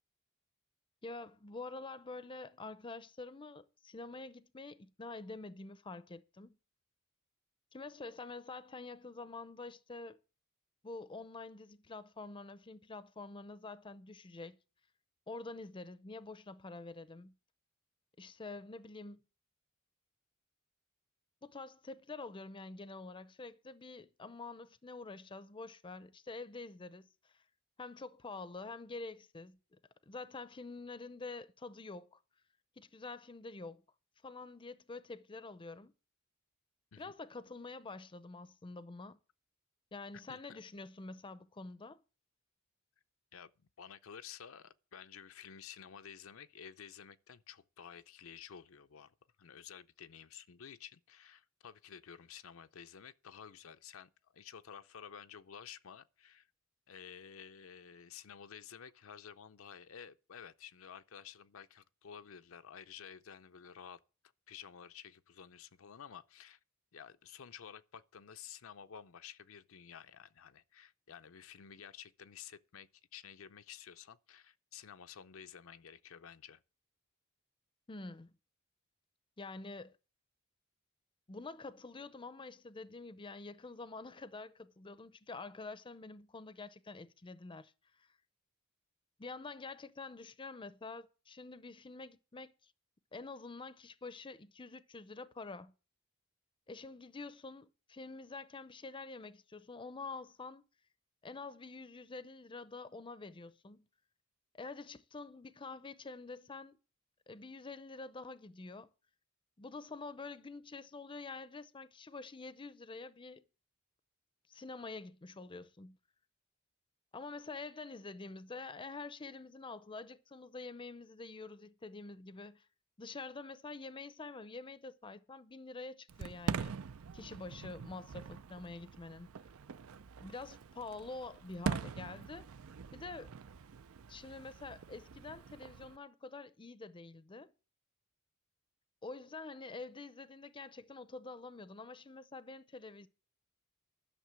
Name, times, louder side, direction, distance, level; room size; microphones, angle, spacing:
voice 1, 1.0-6.6 7.7-10.2 10.8-14.6 15.3-17.3 18.2-19.2 21.4-27.4 27.8-29.8 30.1-32.2 32.8-33.8 34.2-35.9 37.0-39.2 39.9-42.0 77.9-78.3 79.4-80.0 81.3-88.1 89.2-92.7 93.1-95.7 96.7-100.6 101.2-103.9 104.6-106.8 107.3-108.9 109.6-113.4 114.5-116.0 117.1-122.7 123.0-126.8 127.1-129.3 130.2-132.5 132.9-133.3 134.1-137.5 139.0-143.1, left 3 dB, 25° left, 0.6 m, -47 dB
voice 2, 40.3-40.6 43.3-43.5 43.8-56.5 56.9-64.0 64.5-66.6 66.9-76.6, left 8 dB, 70° left, 0.6 m, -52 dB
Fireworks, 126.1-136.0, right 6 dB, 80° right, 0.5 m, -43 dB
11.5 x 6.5 x 7.4 m
head